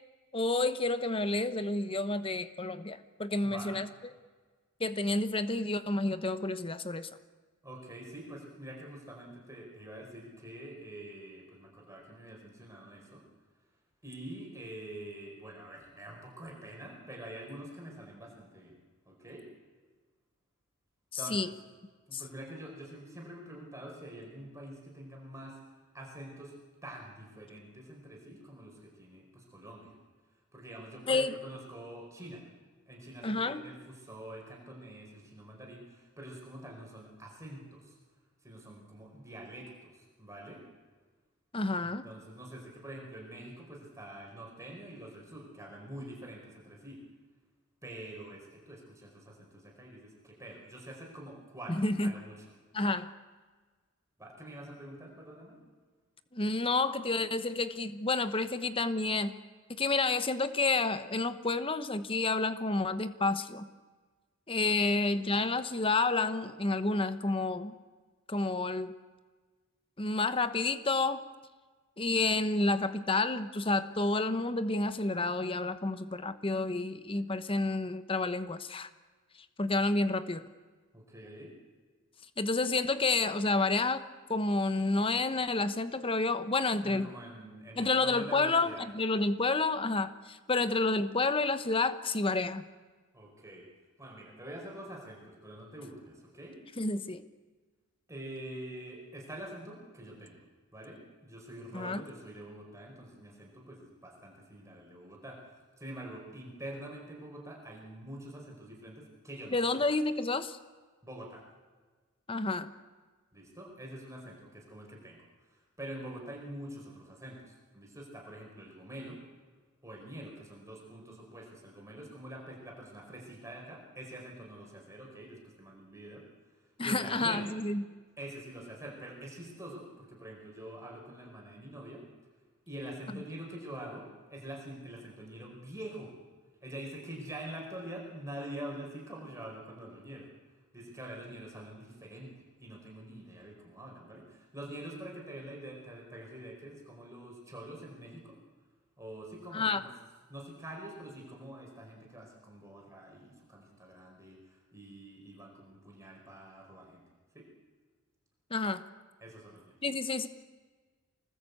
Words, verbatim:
Hoy quiero que me hables de los idiomas de Colombia, porque me Va. mencionaste que tenían diferentes idiomas y yo tengo curiosidad sobre eso. Ok, sí, pues mira que justamente te, te iba a decir que, eh, pues me acordaba que me habías mencionado eso. Y, eh, bueno, a ver, me da un poco de pena, pero hay algunos que me salen bastante bien, ¿ok? Entonces, Sí, pues mira que yo, yo siempre, siempre me he preguntado si hay algún país que tenga más acentos tan diferentes entre sí como los que tiene, pues, Colombia. Porque, digamos, yo, por ejemplo, hay, conozco China. En China sé que tienen ajá, el fusó, el cantonés, el chino mandarín, pero esos como tal no son acentos, sino son como dialectos, ¿vale? ajá. Entonces, no sé, sé que, por ejemplo, en México, pues, está el norteño y los del sur, que hablan muy diferentes entre sí. Pero es que tú escuchas los acentos de acá y dices, ¿qué pedo? Yo sé hacer como cuatro, a lo mucho. Ajá. ¿Va? ¿Qué me ibas a preguntar, perdóname? No, que te iba a decir que aquí, bueno, pero es que aquí también. Es que mira, yo siento que en los pueblos aquí hablan como más despacio. Eh, ya en la ciudad hablan en algunas como, como el- más rapidito. Y en la capital, o sea, todo el mundo es bien acelerado y habla como súper rápido y, y parecen trabalenguas, porque hablan bien rápido. Ok. Entonces siento que, o sea, varía como no en el acento, creo yo, bueno, entre, Sino como el- en, en el entre los tono de del la pueblo, velocidad. entre los del pueblo, ajá, pero entre los del pueblo y la ciudad sí varía. Ok. Bueno, mira, te voy a hacer los acentos, pero no te burles, ¿ok? Sí. Eh, está el acento que yo tengo, ¿vale? Yo soy rolo, yo Ajá. soy de Bogotá, entonces mi acento pues es bastante similar al de Bogotá. Sin embargo, internamente en Bogotá hay muchos acentos diferentes que yo no ¿De dónde entiendo. dijiste que sos? Bogotá. Ajá. ¿Listo? Ese es un acento, que es como el que tengo. Pero en Bogotá hay muchos otros acentos. ¿Listo? Está, por ejemplo, el gomelo o el ñero, que son dos puntos opuestos. El gomelo es como la, pe- la persona fresita de acá. Ese acento no lo sé hacer, ¿ok? Después te mando un video. Y está el Ajá, ñero. sí, sí. Ese sí lo sé hacer, pero es chistoso porque, por ejemplo, yo hablo con la hermana de mi novia y el acento ñero que yo hago es el, acen- el acento ñero viejo. Ella dice que ya en la actualidad nadie habla así como yo hablo cuando hablo ñero. Dice que ahora los ñeros hablan diferente y no tengo ni idea de cómo hablan, ¿vale? Los ñeros, para que te hagas la idea, te, te hagas la idea, que es como los cholos en México. O sí, como, como, Ajá. no sicarios, pero sí como esta gente que va así con gorra y su camiseta grande y, y van con un puñal para robar gente, ¿sí? Ajá. Esos son los Sí, ñeros. sí, sí, sí.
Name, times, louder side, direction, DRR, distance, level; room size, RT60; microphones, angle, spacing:
voice 1, 0.3-3.9 4.8-7.1 21.1-21.5 22.1-22.2 31.1-31.3 33.2-33.6 41.5-42.1 51.7-52.1 52.7-53.1 56.3-59.3 59.7-63.7 64.5-67.7 68.3-68.9 70.0-71.2 72.0-78.9 79.6-80.4 82.4-84.0 84.3-87.1 87.8-92.6 96.8-97.2 101.7-102.0 109.5-110.6 112.3-112.7 126.8-127.8 133.1-133.2 149.5-149.8 158.5-158.8 159.8-160.3, left 3 dB, 25° left, 12 dB, 1.0 m, -30 dB
voice 2, 3.4-3.8 7.6-13.2 14.0-18.8 19.1-19.5 21.2-21.5 22.1-25.6 25.9-26.5 26.8-29.9 30.5-32.4 32.9-38.0 38.4-40.6 41.8-47.0 47.8-52.4 54.2-55.6 65.0-65.4 80.9-81.5 86.8-88.9 93.1-93.7 94.0-96.6 98.1-100.4 100.7-109.9 111.0-111.4 113.3-119.2 119.8-126.3 126.8-127.5 128.2-132.0 132.7-136.1 136.6-140.3 140.7-148.4 149.0-149.9 150.3-157.0 157.3-157.5 159.2-159.7, right 1 dB, 15° right, -1 dB, 4.9 m, -46 dB
25.5 x 19.5 x 8.3 m, 1.4 s
head